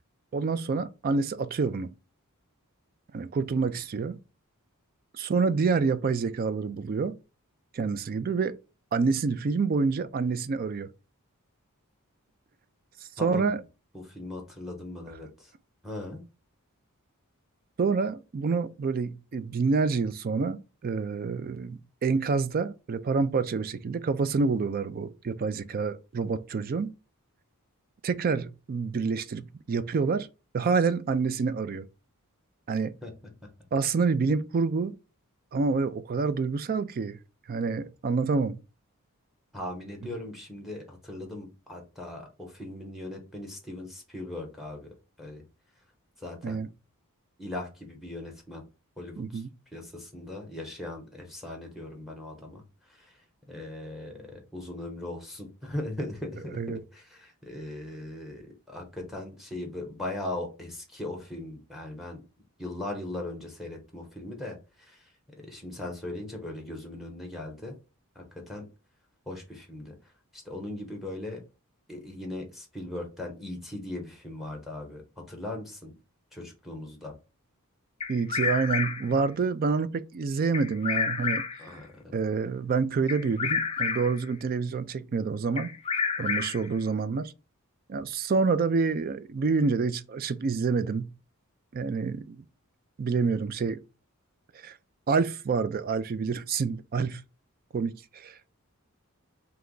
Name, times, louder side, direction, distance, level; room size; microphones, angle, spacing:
voice 1, 0.3-1.9 3.1-4.2 5.1-7.1 7.7-8.6 8.9-10.9 13.2-13.6 17.8-26.9 28.0-30.3 30.5-31.9 32.7-32.9 33.7-34.9 35.5-37.2 37.5-38.6 46.4-46.7 49.2-49.5 56.6-56.8 78.1-81.4 82.1-85.7 86.2-87.3 87.9-91.1 91.7-92.4 93.0-93.8 94.6-94.7 95.1-97.2 97.7-98.4, right 4 dB, 40° right, 0.3 m, -27 dB
voice 2, 13.2-13.6 13.9-15.5 15.8-16.2 33.0-33.1 39.5-44.9 45.2-45.4 46.2-46.6 47.4-48.6 49.0-49.4 49.7-52.6 52.9-53.2 53.5-56.6 56.9-62.2 62.6-65.1 65.4-67.7 68.1-68.6 69.3-69.9 70.3-71.4 71.9-75.0 75.3-75.9 76.3-77.1 81.6-82.0, left 1 dB, ahead, 1.0 m, -39 dB
Bird vocalization bird call bird song, 78.0-79.2 80.5-81.7 83.1-84.2 85.6-86.7, left 6 dB, 25° left, 0.4 m, -30 dB
3.4 x 2.9 x 3.8 m
head